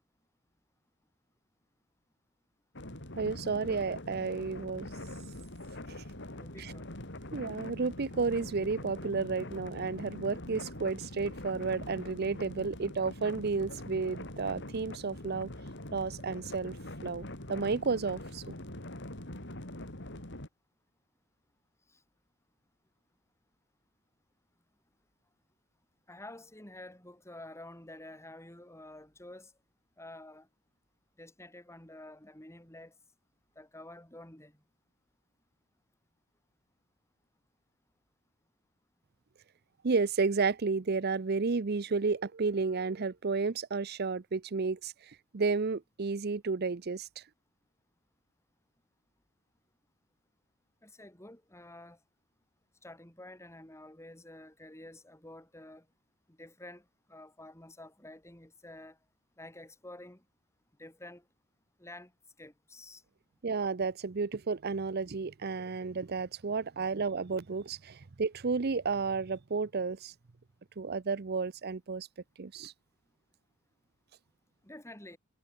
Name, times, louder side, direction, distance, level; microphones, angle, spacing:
sound 1, 2.7-20.5, left 1 dB, 55° left, 4.5 m, -43 dB
voice 1, 3.2-4.9 6.6-6.7 7.3-15.5 15.9-16.8 17.0-18.5 39.8-44.9 45.3-47.2 63.4-70.1 70.8-72.1 72.4-72.7, right 4 dB, 50° right, 0.6 m, -32 dB
voice 2, 6.4-6.9 21.9-22.0 26.1-29.5 30.0-30.5 31.2-32.9 33.6-34.6 50.8-52.0 52.8-55.9 56.3-59.0 59.4-60.2 60.8-61.2 61.8-62.1 62.4-63.0 74.6-75.2, left 1 dB, 15° left, 5.2 m, -49 dB
head